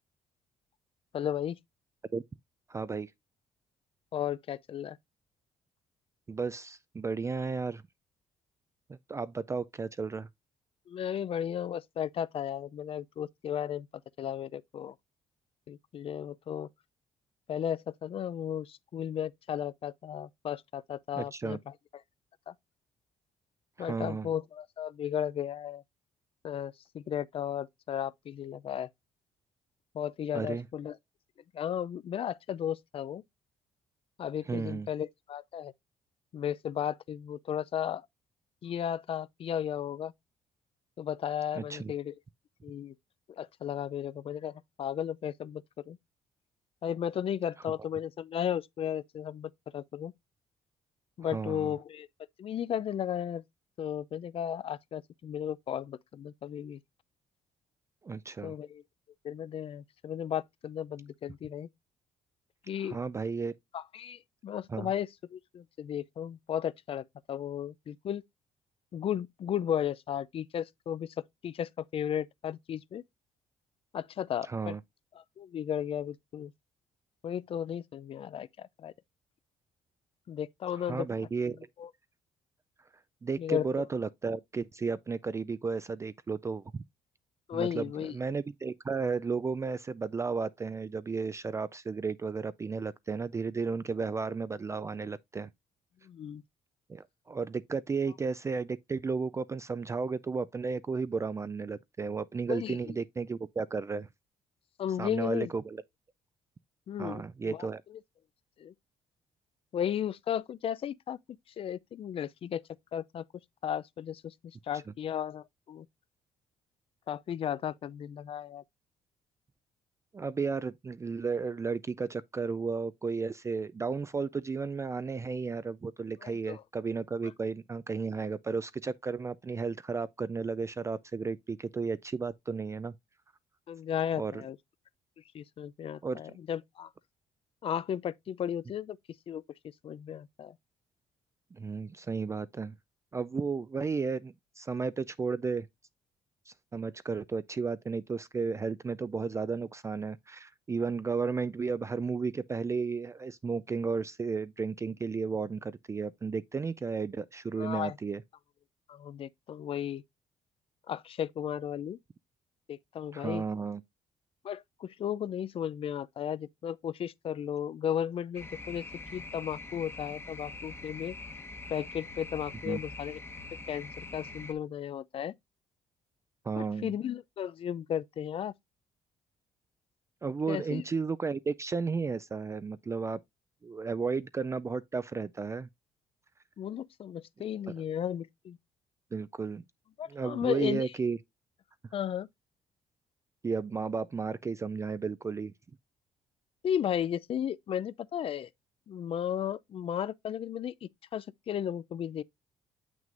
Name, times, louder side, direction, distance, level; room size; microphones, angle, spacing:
voice 1, 1.1-1.6 4.1-5.0 10.9-13.9 14.2-14.9 15.7-16.7 17.5-21.7 22.5-22.6 23.8-25.8 26.4-28.9 29.9-31.0 31.5-33.2 34.2-35.7 36.3-38.1 38.6-40.1 41.0-42.1 42.6-42.9 43.4-46.0 46.8-50.1 51.2-52.1 52.4-53.4 53.8-56.8 58.4-58.8 59.2-61.7 62.7-63.0 63.7-68.2 68.9-71.1 71.4-73.0 73.9-74.8 75.2-76.5 77.2-78.9 80.3-81.1 81.8-81.9 83.4-83.7 87.5-88.1 96.0-96.4 102.5-102.9 104.8-105.5 106.9-107.7 108.6-108.7 109.7-111.2 111.6-112.6 112.9-113.2 113.6-115.9 117.1-118.6 126.2-126.6 127.2-127.3 133.7-134.6 135.3-136.9 137.6-139.0 139.3-139.4 139.8-140.6 157.6-158.0 158.9-160.0 160.9-162.0 162.7-163.4 164.4-168.8 169.1-171.2 171.7-173.2 173.7-175.3 176.6-178.5 180.5-180.8 186.6-188.6 190.0-190.9 191.9-192.3 196.6-198.5 198.9-202.2, left 9 dB, 50° left, 0.4 m, -34 dB
voice 2, 2.7-3.1 6.3-7.8 9.1-10.3 21.2-21.6 23.8-24.3 30.3-30.7 34.5-34.9 41.5-41.9 51.3-51.7 58.0-58.5 62.8-63.5 64.7-64.9 74.5-74.8 80.9-81.6 83.2-86.8 87.5-95.5 96.9-104.1 105.0-105.8 107.0-107.8 120.1-132.9 134.2-134.4 136.0-136.4 141.5-142.8 143.1-145.7 146.5-158.2 163.1-163.8 172.7-172.8 176.4-176.9 180.2-183.2 183.6-185.7 189.1-189.6 190.1-191.2 193.4-195.5, right 4 dB, 25° right, 0.4 m, -33 dB
sound 1, 168.3-174.5, left 3 dB, 20° left, 1.1 m, -44 dB
7.4 x 6.1 x 2.5 m
cardioid pair, 90°, 13 cm